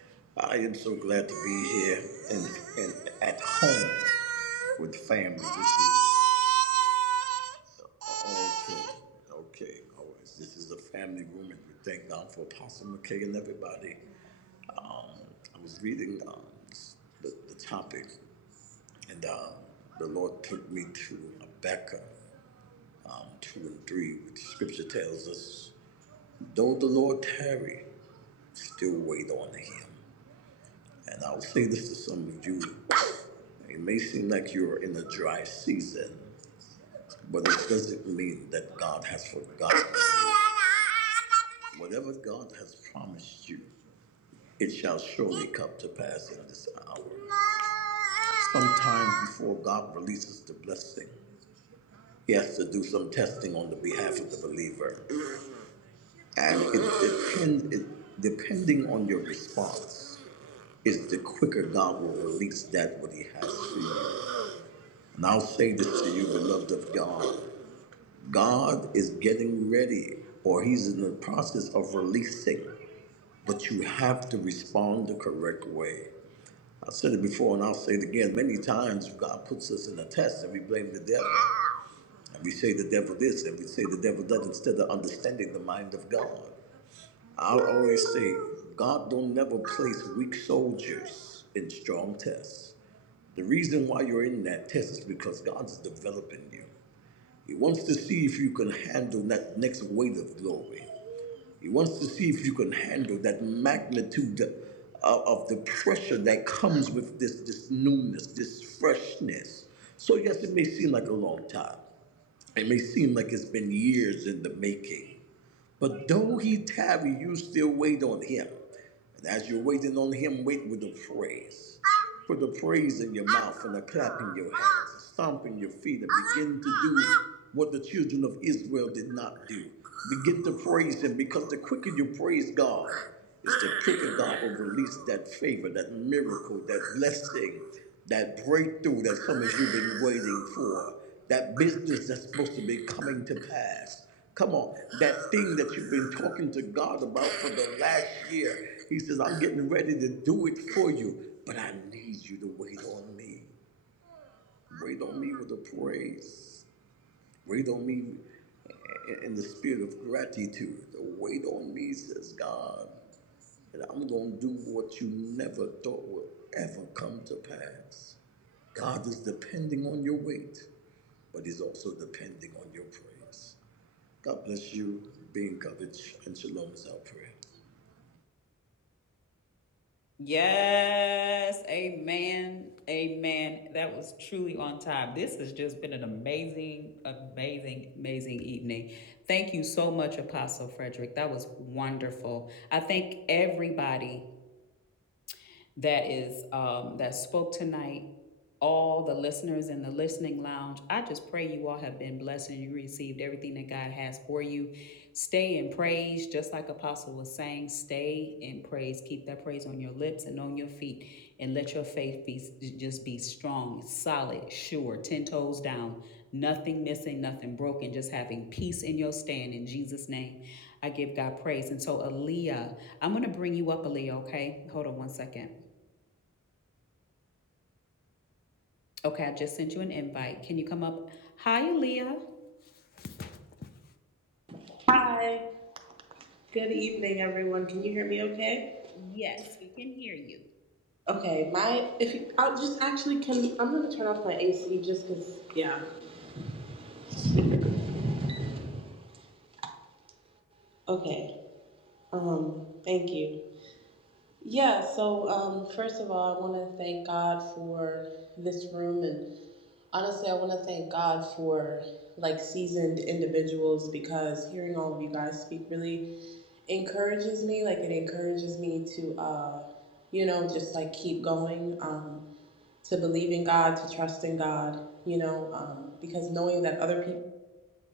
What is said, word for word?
I am so glad to be here and, and at home with family. This is okay, okay, always. This is a family room, and we thank God for Apostle McKay and everybody. Um, I was reading um, the, the topic, and uh, the Lord took me to Habakkuk um, two and three, which Scripture tells us, though the Lord tarry, still wait on Him. And I'll say this to some of you. It may seem like you're in a dry season, but it doesn't mean that God has forgotten you. Whatever God has promised you, it shall surely come to pass in this hour. Sometimes before God releases the blessing, He has to do some testing on the behalf of the believer. And it depends, it, depending on your response, is the quicker God will release that what He has for you. And I'll say this to you, beloved of God. God is getting ready, or He's in the process of releasing, but you have to respond the correct way. I've said it before and I'll say it again. Many times God puts us in a test and we blame the devil. And we say the devil this and we say the devil that instead of understanding the mind of God. I'll always say, God don't never place weak soldiers in strong tests. The reason why you're in that test is because God is developing you. He wants to see if you can handle that next weight of glory. He wants to see if you can handle that magnitude of, of the pressure that comes with this, this newness, this freshness. So yes, it may seem like a long time. It may seem like it's been years in the making. But though He tarry, you still wait on Him. And as you're waiting on Him, wait with a praise. Put a praise in your mouth and a clap in your hands, stomping your feet, and begin to do what the children of Israel did not do. Begin to praise Him, because the quicker you praise God, is the quicker God will release that favor, that miracle, that blessing, that breakthrough that some of you have been waiting for, that business that's supposed to be coming to pass. Come on, that thing that you've been talking to God about for the last year. He says, I'm getting ready to do it for you, but I need you to wait on me. Wait on me with a praise. Wait on me in the spirit of gratitude. Wait on me, says God, and I'm going to do what you never thought would ever come to pass. God is depending on your wait, but He's also depending on your praise. God bless you. Be encouraged, and shalom is our prayer. Yes, amen, amen. That was truly on time. This has just been an amazing, amazing, amazing evening. Thank you so much, Apostle Frederick. That was wonderful. I thank everybody that is um, that spoke tonight, all the listeners in the listening lounge. I just pray you all have been blessed and you received everything that God has for you. Stay in praise, just like Apostle was saying, stay in praise. Keep that praise on your lips and on your feet, and let your faith be just be strong, solid, sure, ten toes down, nothing missing, nothing broken, just having peace in your stand. In Jesus' name, I give God praise. And so, Aaliyah, I'm going to bring you up, Aaliyah, okay? Hold on one second. Okay, I just sent you an invite. Can you come up? Hi, Aaliyah. Hi. Good evening, everyone. Can you hear me okay? Yes, we can hear you. Okay, my, if you, I'll just actually, can, I'm going to turn off my A C just because, yeah. Okay. Um, thank you. Yeah, so um, first of all, I want to thank God for this room, and honestly, I want to thank God for like seasoned individuals, because hearing all of you guys speak really encourages me. Like, it encourages me to, uh, you know, just like keep going, um, to believe in God, to trust in God, you know, um, because knowing that other people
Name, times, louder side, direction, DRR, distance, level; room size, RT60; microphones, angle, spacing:
voice 1, 0.4-7.6 8.0-9.0 9.3-15.3 15.5-16.4 16.7-16.9 17.2-17.3 17.6-18.2 19.1-22.1 22.7-25.7 26.1-27.8 28.1-28.2 28.5-30.5 30.9-36.3 36.6-43.7 44.6-51.4 51.9-55.7 56.1-73.0 73.4-76.1 76.4-76.5 76.8-86.5 86.9-93.0 93.3-96.7 97.5-104.7 105.0-111.8 112.6-115.2 115.8-118.8 119.1-133.1 133.4-137.7 138.1-140.9 141.3-144.0 144.4-151.1 151.5-153.4 154.1-154.3 154.7-156.6 157.5-158.2 158.8-162.9 163.7-168.1 168.7-170.6 171.3-173.5 174.2-177.3, right 7 dB, 65° right, 12 dB, 0.3 m, -30 dB
voice 2, 180.2-194.2 195.4-198.0 198.6-216.0 216.3-225.5 229.0-232.2 233.0-233.4 234.7-234.8 239.0-240.4, left 4 dB, 45° left, 10 dB, 0.4 m, -33 dB
voice 3, 234.5-235.4 236.5-238.6 239.4-239.5 241.1-249.1 249.6-249.7 250.9-251.3 252.1-252.6 252.9-253.4 253.6-253.7 254.4-258.0 258.4-259.2 259.9-261.9 262.2-266.4 266.7-269.6 270.1-272.2 272.8-274.8 275.1-277.2, right 2 dB, 25° right, 5 dB, 0.6 m, -30 dB
7.9 x 4.2 x 3.1 m, 1.2 s
head